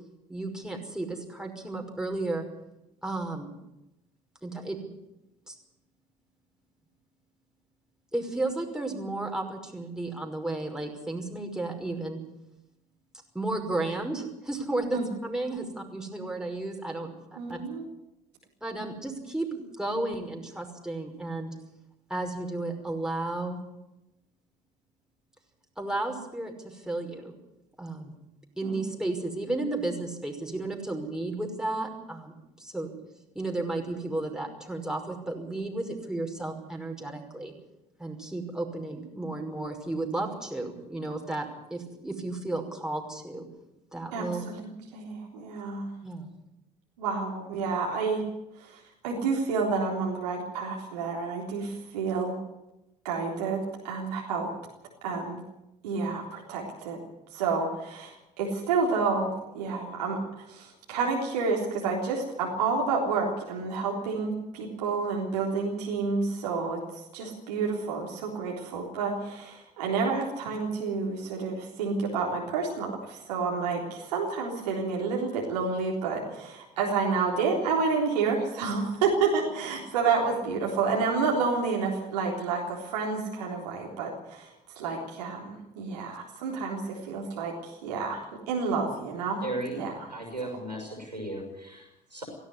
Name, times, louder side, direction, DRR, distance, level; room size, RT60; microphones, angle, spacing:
voice 1, 0.3-2.5 3.0-3.5 4.4-4.8 5.5-5.6 8.1-12.2 13.3-17.6 18.6-21.5 22.1-23.6 25.8-27.3 27.8-28.1 28.6-32.9 33.3-37.5 38.0-43.5 43.9-44.5 46.0-46.3, right 2 dB, 5° right, 2 dB, 5.5 m, -33 dB
voice 2, 17.4-17.8 28.6-28.8 44.1-44.2 44.9-45.9 47.0-48.2 48.6-48.8 49.0-52.4 53.0-54.5 55.0-55.4 55.8-57.0 57.3-66.8 67.1-84.5 84.8-89.4 89.7-90.1, right 4 dB, 75° right, -1 dB, 3.6 m, -29 dB
voice 3, 89.4-89.8 90.1-92.2, right 1 dB, 90° right, 3 dB, 6.0 m, -36 dB
17.5 x 15.5 x 9.7 m, 0.92 s
figure-of-eight pair, 55°, 21 cm